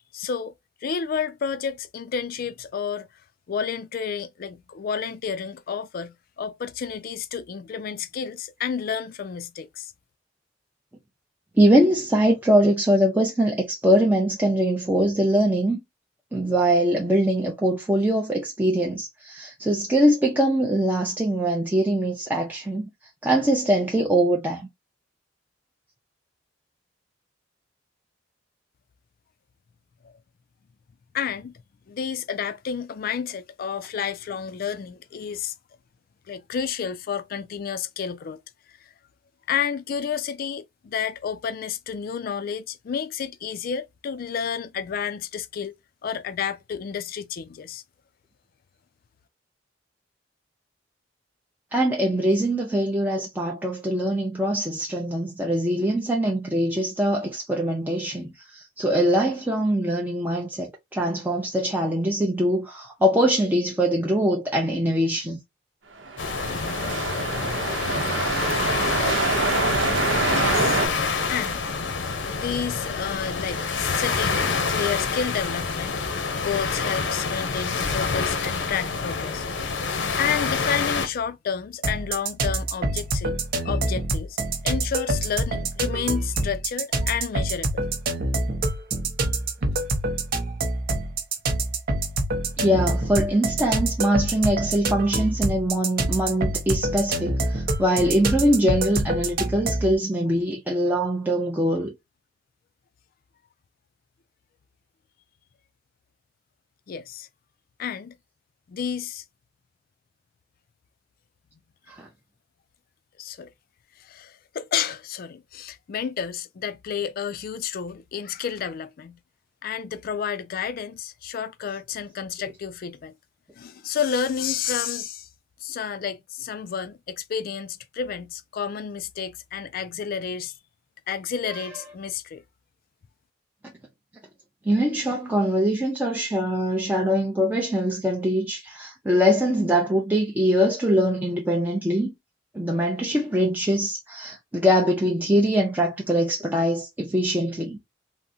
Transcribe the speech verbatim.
So, real world projects, internships, or volunteering, like volunteering, offer opportunities to implement skills and learn from mistakes. Even side projects or the personal experiments can reinforce the learning while building a portfolio of experience. So, skills become lasting when theory meets action consistently over time. And this adapting a mindset of lifelong learning is like crucial for continuous skill growth. And curiosity, that openness to new knowledge, makes it easier to learn advanced skill or adapt to industry changes. And embracing the failure as part of the learning process strengthens the resilience and encourages the experimentation. So, a lifelong learning mindset transforms the challenges into opportunities for the growth and innovation. And these uh, like setting clear skill development goals helps maintain focus and track progress. And defining short terms and long term objective, objectives ensures learning remains structured and measurable. Yeah, for instance, mastering Excel functions in a mon- month is specific, while improving general analytical skills may be a long term goal. Yes. And these, sorry, sorry, mentors that play a huge role in skill development and they provide guidance, shortcuts, and constructive feedback. So, learning from so, like someone experienced prevents common mistakes and accelerates accelerates mystery. Even short conversations or sh- shadowing professionals can teach lessons that would take years to learn independently. The mentorship bridges the gap between theory and practical expertise efficiently.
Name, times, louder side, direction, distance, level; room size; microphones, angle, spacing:
voice 1, 0.1-0.5 0.8-3.1 3.5-9.9 30.0-30.1 31.1-31.5 31.9-35.5 36.3-38.4 39.5-45.7 46.0-47.8 70.3-70.8 71.2-71.6 72.4-79.5 79.9-84.4 84.6-87.8 106.9-107.3 107.8-108.1 108.7-109.2 113.2-113.5 114.0-119.2 119.6-123.1 123.6-125.3 125.6-130.5 131.1-132.4, left 7 dB, 50° left, 0.3 m, -30 dB
voice 2, 11.6-15.8 16.3-22.9 23.2-24.7 51.7-65.4 92.6-101.9 111.9-112.1 134.7-142.1 142.5-147.8, equal, 10° right, 0.5 m, -22 dB
sound 1, 66.0-70.9, right 3 dB, 90° right, 0.7 m, -25 dB
sound 2, 66.2-81.1, left 4 dB, 90° left, 0.7 m, -27 dB
sound 3, 81.8-100.0, right 2 dB, 55° right, 0.7 m, -26 dB
3.5 x 2.1 x 2.6 m
head